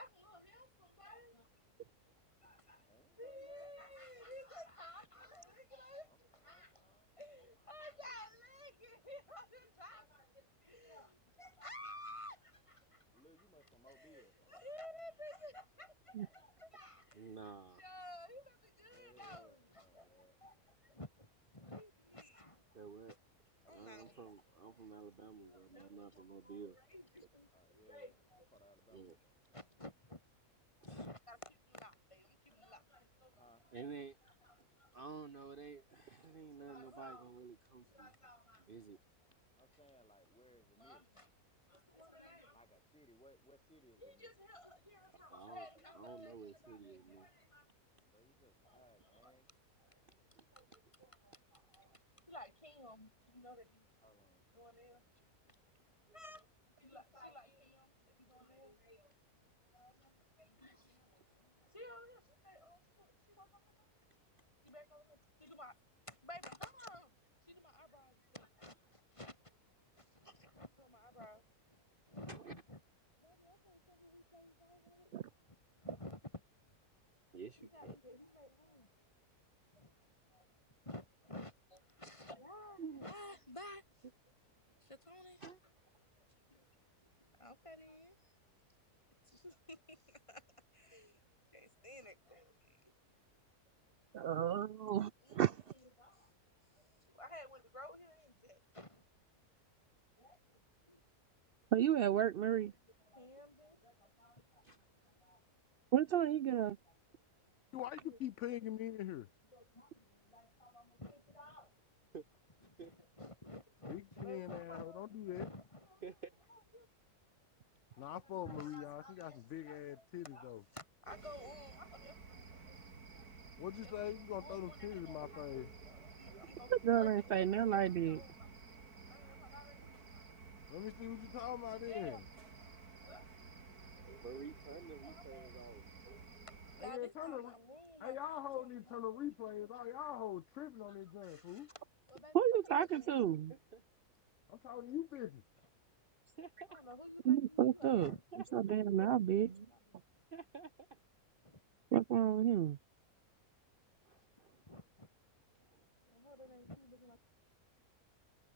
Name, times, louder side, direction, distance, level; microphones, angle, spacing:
voice 1, 0.0-1.5 1.9-2.9 3.2-6.8 7.2-13.2 13.6-22.6 23.7-24.4 25.4-28.5 29.5-30.2 30.8-33.7 34.4-34.9 36.2-37.3 37.9-38.7 40.8-41.3 41.7-42.6 44.0-47.7 48.6-49.4 52.2-54.0 54.5-56.5 56.8-59.0 59.8-60.1 60.4-64.1 64.6-65.7 66.1-67.1 67.4-69.6 70.0-72.8 73.2-76.8 77.6-78.9 79.7-79.9 80.3-80.5 80.8-84.0 84.8-85.4 87.4-88.3 89.2-90.4 90.7-91.2 91.5-92.9 95.2-96.3 96.7-99.0 100.2-101.0 102.4-102.6 102.8-105.5 106.8-107.5 108.0-108.2 109.5-112.1 112.6-116.1 116.5-116.9 117.9-122.8 123.8-125.6 125.8-128.5 129.1-130.3 131.7-132.2 132.6-134.3 135.0-135.5 136.3-139.2 140.9-143.4 146.7-148.6 149.0-149.8 151.4-151.6 154.7-155.1 156.0-157.2, left 1 dB, 20° left, 2.8 m, -55 dB
voice 2, 2.6-3.6 6.4-7.1 7.4-7.5 7.9-8.1 13.1-14.6 18.9-20.4 23.8-24.8 27.5-28.1 28.5-29.3 33.3-33.7 39.6-41.0 42.5-44.3 48.0-49.5 54.0-54.4, equal, 5° left, 5.7 m, -67 dB
voice 3, 17.1-17.8 22.7-23.2 23.7-26.8 28.9-29.2 30.8-31.0 33.7-34.2 34.5-34.7 34.9-38.1 38.6-39.0 45.3-45.6 45.9-47.3 49.8-52.0 56.1-56.2 58.3-58.5 70.2-70.5 72.3-72.5 77.3-78.0 82.8-83.0 85.4-85.6 101.7-101.9 104.6-104.8 112.1-112.2 112.8-112.9 116.0-116.5 129.1-129.4 134.2-135.8 143.5-143.8 146.4-146.8 148.3-148.4 149.4-149.7 150.3-151.0 154.0-154.8 155.5-155.8, right 5 dB, 40° right, 1.2 m, -52 dB
voice 4, 94.1-95.6 101.7-102.7 105.9-106.8 126.7-128.2 142.3-143.5 147.3-148.1 148.5-149.5 151.9-152.8, right 10 dB, 75° right, 0.5 m, -32 dB
voice 5, 107.7-109.3 113.9-115.5 118.0-120.6 123.1-123.2 123.6-125.7 130.7-132.2 136.8-137.5 138.0-141.7 144.5-145.4, left 12 dB, 65° left, 0.8 m, -43 dB
sound 1, 121.1-136.9, right 4 dB, 90° right, 3.4 m, -54 dB
omnidirectional pair, 1.6 m